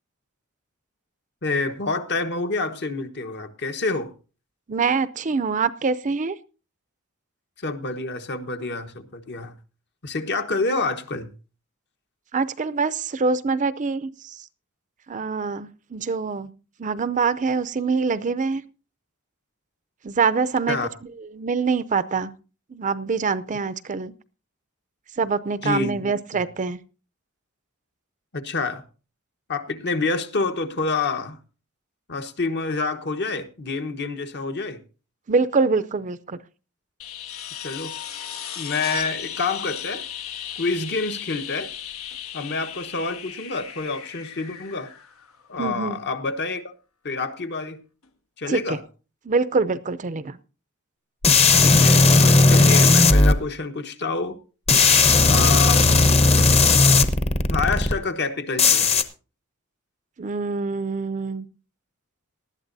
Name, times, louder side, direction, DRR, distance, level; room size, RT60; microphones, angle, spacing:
voice 1, 1.4-4.1 7.6-9.5 10.0-11.3 20.7-20.9 25.6-26.4 28.3-28.8 29.5-31.4 32.1-34.8 37.6-37.9 38.6-40.0 40.6-41.7 42.3-44.9 45.5-46.6 47.0-47.8 48.4-48.8 51.6-54.4 55.3-55.8 57.5-58.9, left 3 dB, 55° left, 7 dB, 1.3 m, -27 dB
voice 2, 4.7-6.4 12.3-14.3 15.1-16.5 16.8-18.6 20.0-20.9 21.2-22.3 22.7-24.1 25.2-26.8 35.3-36.4 45.6-46.0 48.5-48.8 49.2-50.4 60.2-61.5, right 4 dB, 35° right, 14 dB, 0.5 m, -24 dB
sound 1, 37.0-45.7 48.0-48.1, left 9 dB, 85° left, 1.4 m, -36 dB
sound 2, 51.2-53.3 54.7-57.9 58.6-59.0, left 3 dB, 30° left, 1.0 m, -16 dB
19.0 x 12.5 x 2.7 m, 0.34 s
head